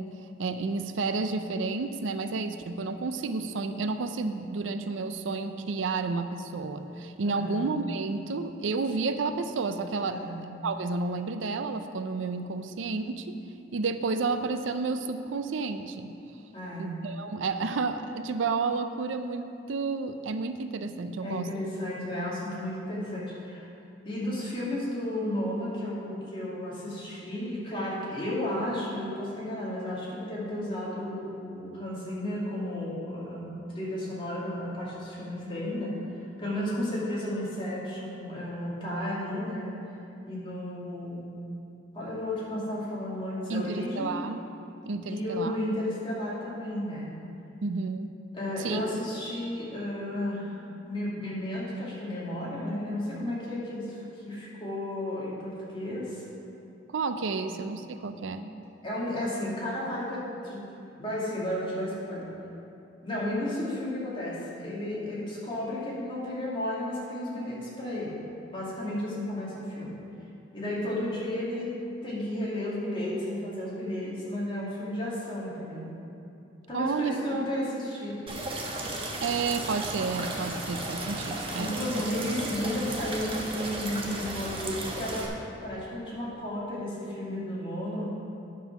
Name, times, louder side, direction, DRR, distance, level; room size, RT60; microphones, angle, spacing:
voice 1, 0.0-10.2 10.6-13.4 13.7-16.1 16.8-21.5 22.2-22.3 43.5-44.4 44.9-45.6 47.6-48.1 48.6-48.8 56.9-58.5 76.7-77.1 79.2-81.7, right 4 dB, 90° right, 9 dB, 0.5 m, -31 dB
voice 2, 7.2-7.6 10.0-10.4 16.5-17.0 21.2-23.7 24.0-36.0 36.4-39.7 40.3-41.3 41.9-44.2 45.1-47.1 48.3-50.5 50.8-54.0 54.2-56.2 58.4-58.6 58.8-60.6 61.0-62.3 63.0-68.2 68.5-69.9 70.5-71.7 72.0-75.9 76.7-78.2 81.6-85.3 85.6-88.1, left 1 dB, 30° left, -7 dB, 2.3 m, -33 dB
sound 1, 78.3-85.3, right 2 dB, 30° right, 1.0 m, -34 dB
9.3 x 5.5 x 5.9 m, 2.6 s
head